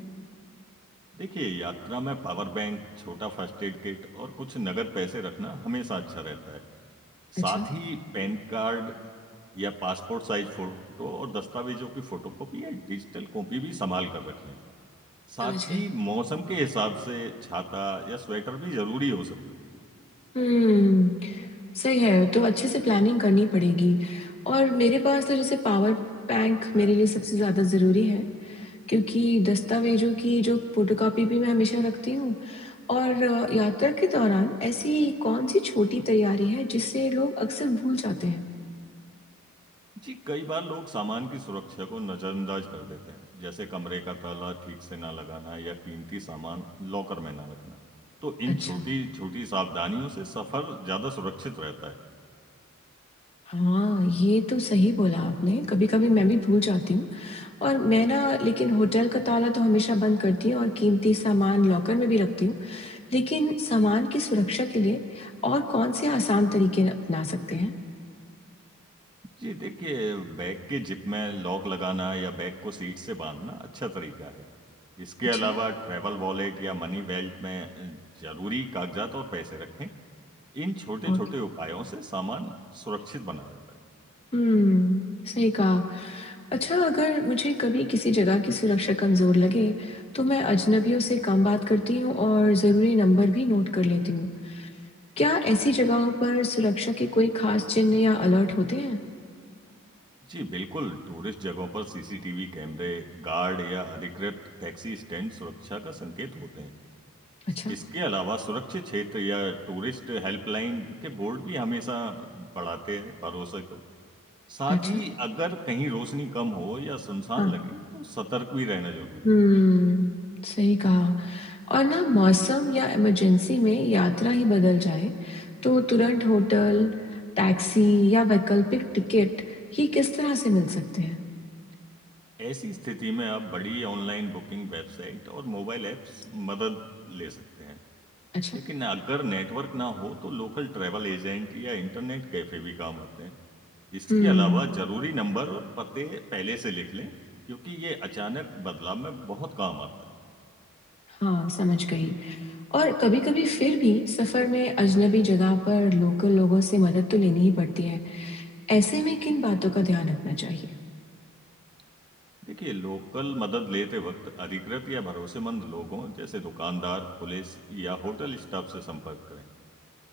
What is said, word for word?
देखिए, यात्रा में पावर बैंक, छोटा फर्स्ट एड किट और कुछ नगद पैसे रखना हमेशा अच्छा रहता है। अच्छा। साथ ही पैन कार्ड या पासपोर्ट साइज फोटो और दस्तावेजों की फोटोकॉपी या डिजिटल कॉपी भी संभाल कर रखें। समझ साथ ही गई। मौसम के हिसाब से छाता या स्वेटर भी जरूरी हो सकता है। हम्म, सही है, तो अच्छे से प्लानिंग करनी पड़ेगी। और मेरे पास तो जैसे पावर बैंक मेरे लिए सबसे ज़्यादा ज़रूरी है, क्योंकि दस्तावेज़ों की जो फ़ोटोकॉपी भी मैं हमेशा रखती हूँ। और अ, यात्रा के दौरान ऐसी कौन-सी छोटी तैयारी है जिससे लोग अक्सर भूल जाते हैं? जी, कई बार लोग सामान की सुरक्षा को नज़रअंदाज कर देते हैं, जैसे कमरे का ताला ठीक से ना लगाना या कीमती सामान लॉकर में ना रखना। तो इन अच्छा। छोटी छोटी सावधानियों से सफ़र ज़्यादा सुरक्षित रहता है। हाँ, ये तो सही बोला आपने। कभी-कभी मैं भी भूल जाती हूँ। और मैं ना लेकिन होटल का ताला तो हमेशा बंद करती हूँ और कीमती सामान लॉकर में भी रखती हूँ। लेकिन सामान की सुरक्षा के लिए और कौन से आसान तरीके अपना सकते हैं? जी देखिए, बैग के जिप में लॉक लगाना या बैग को सीट से बांधना अच्छा तरीका है। इसके अच्छा। अलावा ट्रैवल वॉलेट या मनी बेल्ट में जरूरी कागजात और पैसे रखें। इन छोटे ओके। छोटे उपायों से सामान सुरक्षित बना रहता है। हुँ, सही कहा। अच्छा, अगर मुझे कभी किसी जगह की सुरक्षा कमज़ोर लगे, तो मैं अजनबियों से कम बात करती हूँ और ज़रूरी नंबर भी नोट कर लेती हूँ। क्या ऐसी जगहों पर सुरक्षा के कोई ख़ास चिन्ह या अलर्ट होते हैं? जी बिल्कुल, टूरिस्ट जगहों पर सी सी टी वी कैमरे, गार्ड या अधिकृत टैक्सी स्टैंड सुरक्षा का संकेत होते हैं। अच्छा। इसके अलावा सुरक्षित क्षेत्र या टूरिस्ट हेल्पलाइन के बोर्ड भी हमेशा बढ़ाते हैं भरोसे को। साथ अच्छा। ही अगर कहीं रोशनी कम हो या सुनसान हाँ। लगे तो सतर्क भी रहना जरूरी है। हुँ, सही कहा। और ना मौसम या इमरजेंसी में यात्रा ही बदल जाए, तो तुरंत होटल, टैक्सी या वैकल्पिक टिकट ये किस तरह से मिल सकते हैं? ऐसी स्थिति में आप बड़ी ऑनलाइन बुकिंग वेबसाइट और मोबाइल ऐप्स मदद ले सकते हैं। अच्छा। लेकिन अगर नेटवर्क ना हो तो लोकल ट्रैवल एजेंट या इंटरनेट कैफे भी काम आते हैं। इसके अलावा हुँ। जरूरी नंबर और पते पहले से लिख लें, क्योंकि ये अचानक बदलाव में बहुत काम आता है। हाँ, समझ गई। और कभी-कभी फिर भी सफ़र में अजनबी जगह पर लोकल लोगों से मदद तो लेनी ही पड़ती है। ऐसे में किन बातों का ध्यान रखना चाहिए? देखिए, लोकल मदद लेते वक्त अधिकृत या भरोसेमंद लोगों जैसे दुकानदार, पुलिस या होटल स्टाफ से संपर्क करें।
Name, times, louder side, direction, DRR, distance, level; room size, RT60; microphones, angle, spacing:
voice 1, 1.2-6.6 7.3-9.0 9.5-14.6 15.3-19.4 26.7-26.9 40.0-47.8 48.2-51.9 69.4-74.4 75.0-79.9 80.5-83.6 100.3-106.7 107.7-113.8 114.5-119.3 132.4-137.8 138.5-143.3 143.9-147.1 147.5-149.9 162.5-169.4, right 1 dB, 20° right, 3 dB, 0.9 m, -33 dB
voice 2, 7.4-7.7 15.4-15.8 20.3-21.5 21.7-26.0 26.3-38.5 48.5-48.9 53.5-67.7 81.1-81.2 84.3-94.7 95.2-99.0 107.5-107.8 114.7-115.0 117.4-117.5 119.2-120.1 120.4-131.2 138.3-138.6 144.1-144.6 151.1-160.6, left 1 dB, 30° left, 6 dB, 0.8 m, -23 dB
29.5 x 24.5 x 3.9 m, 2.2 s
head